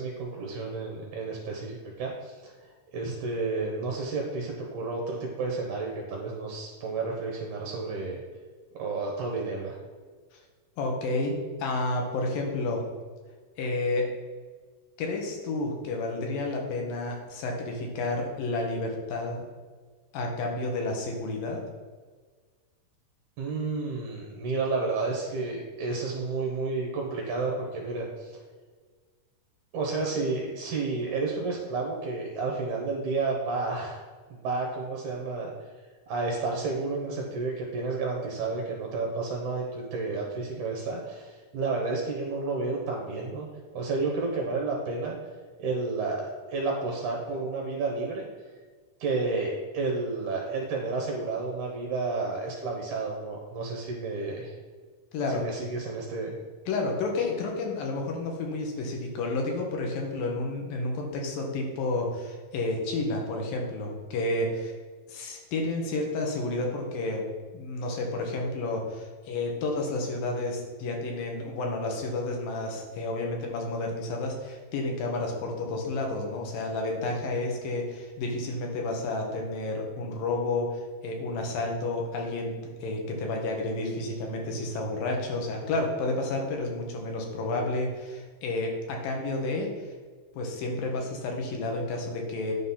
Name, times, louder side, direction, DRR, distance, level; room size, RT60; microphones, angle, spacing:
voice 1, 0.0-8.2 8.8-9.8 23.4-28.3 29.7-34.0 34.4-35.5 36.1-43.5 43.7-45.2 45.6-48.2 49.0-54.5 55.3-56.4, right 3 dB, 65° right, 0 dB, 2.3 m, -31 dB
voice 2, 10.8-12.8 13.6-14.1 15.0-19.4 20.1-21.6 55.1-55.4 56.7-64.7 65.1-67.3 67.5-89.7 90.3-92.5, left 2 dB, 80° left, 1 dB, 3.0 m, -31 dB
9.4 x 3.9 x 5.6 m, 1.5 s
omnidirectional pair, 4.0 m